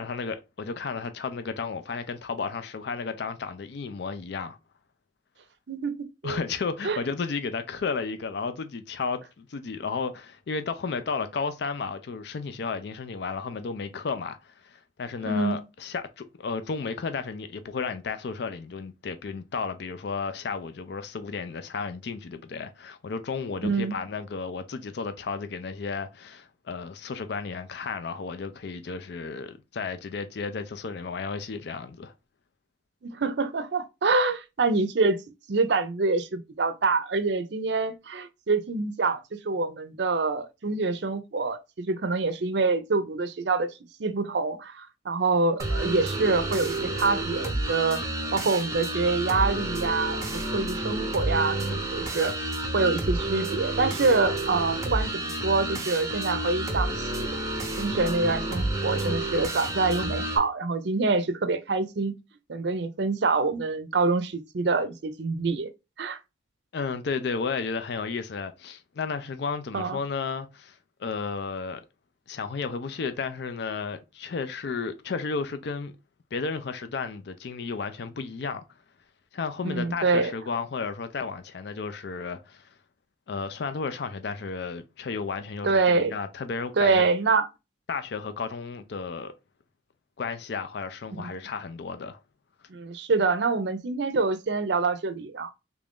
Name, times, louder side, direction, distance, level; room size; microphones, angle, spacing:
voice 1, 0.0-4.6 6.2-32.1 66.7-71.8 72.3-75.9 76.3-78.6 79.3-82.7 83.3-87.0 87.9-89.3 90.2-92.2, left 5 dB, 60° left, 0.4 m, -33 dB
voice 2, 5.7-6.4 6.8-7.0 15.2-15.6 23.6-23.9 33.0-35.2 35.5-39.2 39.4-43.7 44.0-48.0 48.3-50.3 50.5-52.3 52.7-57.4 57.8-62.1 62.5-65.7 66.0-66.2 69.7-70.0 79.6-80.3 85.6-86.1 86.8-87.5 91.1-91.3 92.7-95.5, right 3 dB, 60° right, 0.5 m, -26 dB
sound 1, 45.6-60.4, right 2 dB, 15° right, 0.6 m, -30 dB
3.3 x 2.5 x 3.5 m
head